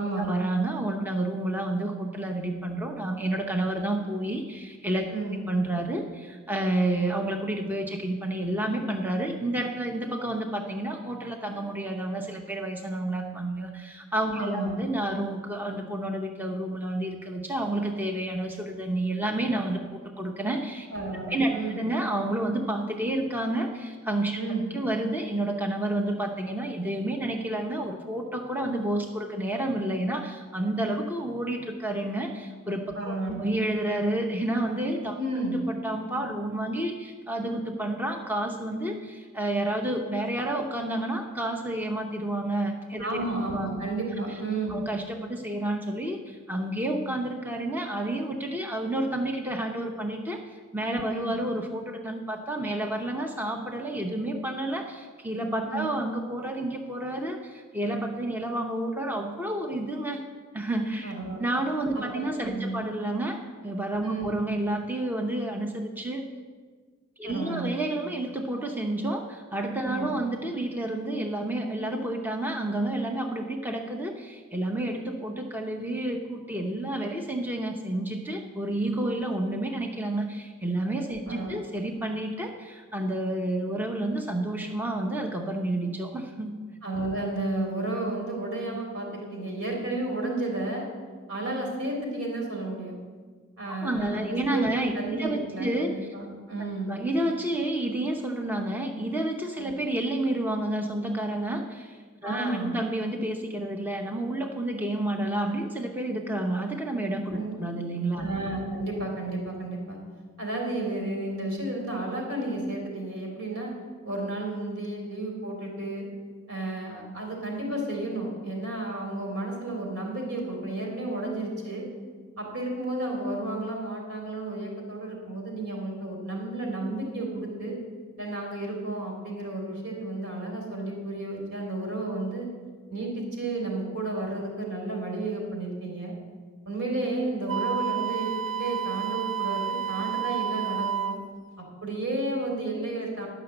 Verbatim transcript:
வராங்க. அவங்களுக்கு நாங்க ரூம்லாம் வந்து ஹோட்டல்ல ரெடி பண்றோம். நான் என்னோட கணவர் தான் போயி எல்லாத்தையும் ரெடி பண்றாரு. அ அவங்கள கூட்டிட்டு போய் செக் இன் பண்ணி எல்லாமே பண்றாரு. இந்த இடத்துல இந்த பக்கம் வந்து பார்த்தீங்கன்னா, ஹோட்டல்ல தங்க முடியாதவங்க, சில பேர் வயசானவங்களா இருப்பாங்க. அவங்களலாம் வந்து நான் ரூமுக்கு அந்த பொண்ணோட வீட்ல ஒரு ரூம்ல வந்து இருக்க வச்சு, அவங்களுக்கு தேவையான சுடு தண்ணி எல்லாமே நான் வந்து போட்டு குடுக்குறேன். எல்லாமே நடக்குதுங்க. அவங்களும் வந்து பார்த்துட்டே இருக்காங்க. ஃபங்ஷன் அன்னைக்கும் வருது. என்னோட கணவர் வந்து பார்த்தீங்கன்னா, எதையுமே நினைக்கலங்க. ஒரு ஃபோட்டோ கூட வந்து போஸ் குடுக்க நேரம் இல்ல. ஏன்னா, அந்த அளவுக்கு ஓடிட்டு இருக்காருங்க. ஒரு பக்கம் வந்து மொய் எழுதுறாரு. ஏன்னா வந்து தப்பு தட்டுப்பட்டான்ப்பா லோன் வாங்கி காது குத்து பண்றான். காசு வந்து அ யாராவது வேற யாராவது உட்கார்ந்தாங்கன்னா, காசு ஏமாத்திருவாங்க. எதுவும் ஆமாமா. கண்டிப்பா. ம். அவன் கஷ்டப்பட்டு செய்றான்னு சொல்லி, அங்கேயே உட்கார்ந்துருக்காருங்க. அதையும் விட்டுட்டு அ இன்னொரு தம்பி கிட்ட ஹேண்ட் ஓவர் பண்ணிட்டு, மேல வருவாரு ஒரு ஃபோட்டோ எடுக்கலான்னு பார்த்தா, மேல வரலங்க. சாப்பிடல, எதுவுமே பண்ணல. கீழ பார்த்தா அங்க போறாரு, இங்க போறாரு. இல பத்தலைன்னு இல வாங்க ஓடுறாரு. அவ்ளோ ஒரு இதுங்க. நானும் வந்து பார்த்தீங்கன்னா, சலிச்ச பாடு இல்லங்க. வரவங்க, ம். போறவங்க எல்லாத்தையும் வந்து அனுசரிச்சு எல்லா பரவால்ல. வேலைகளுமே இழுத்து போட்டு செஞ்சோம். அடுத்த நாளும் ம். வந்துட்டு வீட்ல இருந்து எல்லாமே எல்லாரும் போயிட்டாங்க. அங்கங்க எல்லாமே அப்படி இப்படி கிடக்குது. எல்லாமே எடுத்து போட்டு கழுவி, கூட்டி எல்லா வேலையும் செஞ்சேங்க. செஞ்சுட்டு ஒரு ஈகோ இல்ல, ஒண்ணுமே நினைக்கலங்க. எல்லாமே செஞ்சுட்டு, பரவால்ல. சரி பண்ணிட்டு, அந்த உறவுல வந்து சந்தோஷமா வந்து அதுக்கப்புறம் நீடிச்சோம். அதாவது அந்த உறவ வந்து உடையாம பார்த்துக்கிட்டீங்க. ஏற்கனவே உடைஞ்சத அழகா சேர்த்துட்டீங்கன்னு தான் சொல்ல முடியும். ஆ ஆமாங்க. நீங்க ஏன்னாங்க சேர்த்து இத தள்ளிட்டீங்கல்ல. வச்சு கண்டிப்பா. ம். கண்டிப்பா. இத வச்சு இத ஏன் சொல்றேன்னாங்க, இத வச்சு சில பேர் எல்லை மீறுவாங்கங்க சொந்தக்காரங்க. ஆ அண்ணன், தம்பி வந்து பேசிக்கிறது இல்ல. நம்ம உள்ள பூந்து கேம் ஆடலாம் அப்படின்னு சில பேர் இருக்காங்க. அதுக்கு நம்ம இடம் குடுக்கக்கூடாது இல்லைங்களா? ஆ கண்டிப்பா, கண்டிப்பா, கண்டிப்பா. அதாவது இது இது இந்த விஷயத்த வந்து அழகா நீங்க சேர்த்துட்டீங்க. எப்படின்னா, ஒரு நாள் முந்தி லீவ் போட்டுட்டு, அ அது கண்டிப்பா செய்யணும். ஏன்னா, அவங்க மனசுல ஒரு நம்பிக்கைய குடுக்கணும். ஏற்கனவே உடைஞ்சிருச்சு. அப்படி இருக்கும்போது அவங்க வருவாங்களா, மாட்டாங்களான்னு ஒரு ஏக்கத்தோட இருக்கும்போது, நீங்க அவங்களுக்கு ஒரு நல்ல நம்பிக்கைய குடுத்து, "இல்ல நாங்க இருக்கோம்." அப்படிங்கிற ஒரு விஷயத்த வந்து அழகா சொல்லி புரிய வச்சு, அந்த உறவ வந்து நீட்டிச்சு நம்ம கூட வர்றதுக்கு நல்ல வழிவகை பண்ணியிருக்கீங்க. உண்மையிலேயே இந்த உறவுல வந்து எல்லைய தாண்டவும் கூடாது. தாண்டுனா என்ன நடக்கும்? அப்படியே வந்து எல்லைகள தா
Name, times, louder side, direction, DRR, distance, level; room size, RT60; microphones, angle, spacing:
voice 1, 0.1-5.1 5.3-20.9 21.2-21.5 21.8-24.4 24.7-35.2 35.7-43.2 43.5-43.9 44.7-60.2 60.5-61.1 61.4-66.2 67.2-86.5 93.7-95.9 96.6-108.2, right 1 dB, 10° right, 2 dB, 0.7 m, -30 dB
voice 2, 14.3-14.8 20.9-21.8 24.3-24.6 32.9-33.5 35.2-35.6 43.0-44.8 51.1-51.3 55.6-55.8 61.0-61.5 61.9-62.8 64.0-64.3 67.2-67.7 69.8-70.1 81.3-81.6 86.8-90.9 91.3-93.0 93.6-96.9 99.6-99.7 102.2-102.7 107.3-107.6 108.2-110.0 110.4-113.7 114.0-116.1 116.5-121.9 122.4-127.8 128.2-132.5 132.9-136.1 136.7-141.2 141.6-143.3, right 2 dB, 85° right, 0 dB, 3.3 m, -32 dB
Wind instrument woodwind instrument, 137.5-141.2, right 9 dB, 55° right, 0.6 m, -30 dB
10.5 x 5.9 x 7.8 m, 1.5 s
head